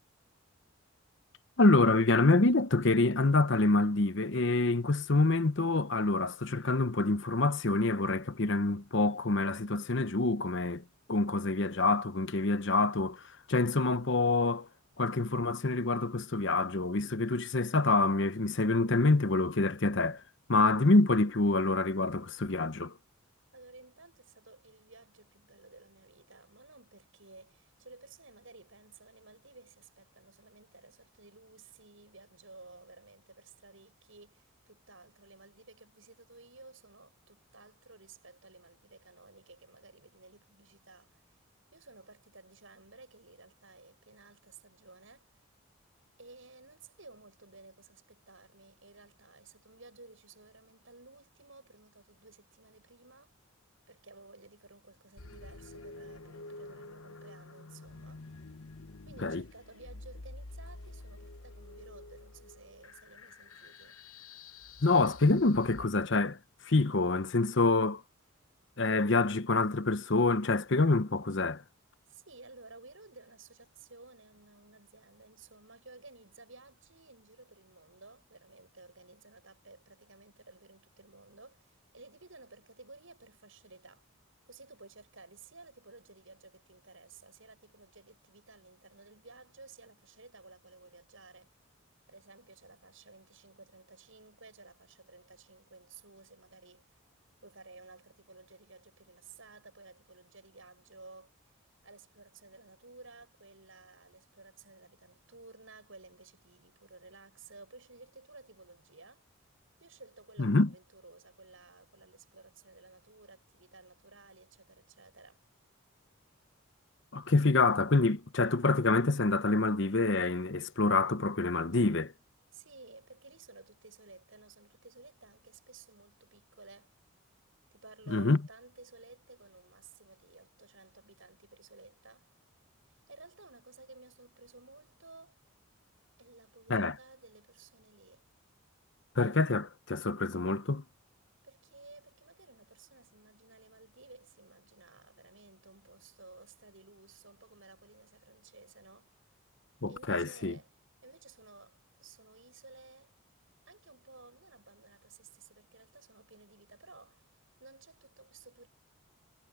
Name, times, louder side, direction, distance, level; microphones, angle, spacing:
voice 1, 1.6-10.8 11.1-13.2 13.5-14.7 15.0-20.2 20.5-22.9 59.2-59.4 64.8-66.4 66.7-68.0 68.8-71.6 110.4-110.7 117.1-122.1 128.1-128.4 136.7-137.0 139.2-140.8 149.8-150.6, left 3 dB, 55° left, 0.9 m, -26 dB
voice 2, 23.5-41.4 41.7-45.4 46.2-53.3 53.9-58.4 59.0-64.0 72.1-84.1 84.5-91.5 92.1-97.0 97.4-101.5 101.8-109.2 109.8-115.4 122.5-126.9 127.7-132.3 132.9-135.4 136.2-138.3 141.4-149.1 149.9-150.7 151.0-153.1 153.7-158.7, right 3 dB, 65° right, 7.9 m, -55 dB
sound 1, 55.2-65.8, left 2 dB, 80° left, 1.1 m, -49 dB
head